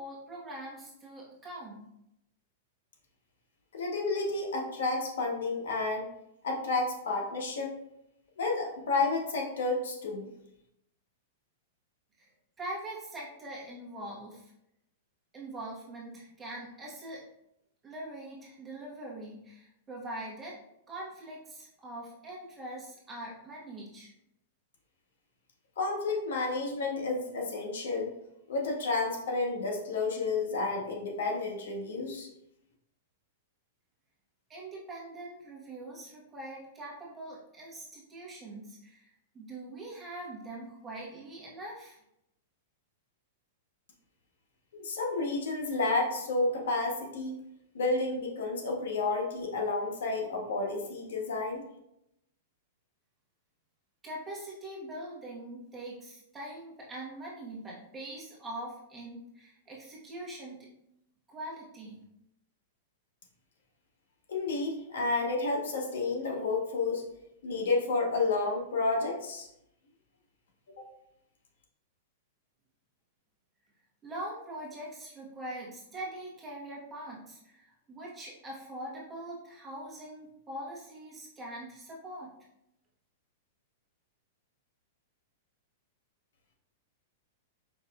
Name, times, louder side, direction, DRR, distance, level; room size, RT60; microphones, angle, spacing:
voice 1, 0.0-1.8 12.2-12.3 12.6-14.5 15.3-17.2 17.8-20.5 20.9-24.1 34.5-39.1 39.3-42.0 54.0-60.6 61.3-62.0 74.0-82.3, right 1 dB, 15° right, -4 dB, 1.2 m, -43 dB
voice 2, 3.7-6.1 6.4-7.7 8.4-10.3 25.8-28.1 28.5-32.3 44.7-47.3 47.7-51.6 64.3-67.0 67.4-69.5 70.8-70.9, left 3 dB, 80° left, 0 dB, 1.0 m, -31 dB
5.2 x 3.0 x 2.3 m, 0.81 s
hypercardioid pair, 140°, 0 cm